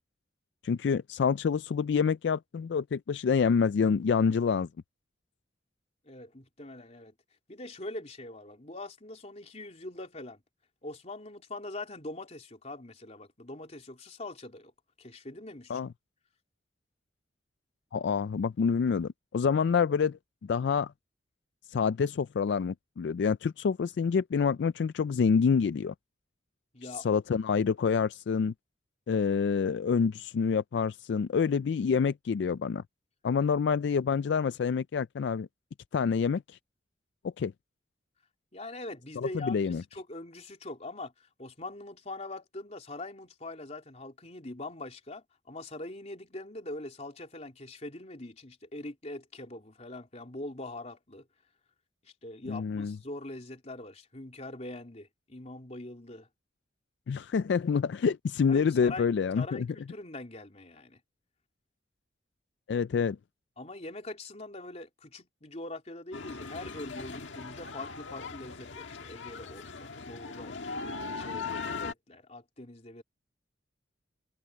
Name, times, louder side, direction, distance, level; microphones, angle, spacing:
voice 1, 0.6-4.7 15.7-15.9 17.9-20.9 21.7-25.9 26.8-28.5 29.1-32.8 33.2-35.5 35.9-36.6 37.4-37.5 39.2-39.8 52.5-53.0 57.1-59.7 62.7-63.2, left 6 dB, 65° left, 0.3 m, -27 dB
voice 2, 6.0-7.1 7.5-10.4 10.8-14.7 15.0-15.9 26.7-27.1 38.5-51.3 52.0-56.3 58.5-59.1 59.3-61.0 63.6-70.5 71.1-73.0, left 2 dB, 35° left, 3.5 m, -43 dB
sound 1, 66.1-71.9, left 4 dB, 85° left, 1.7 m, -39 dB
head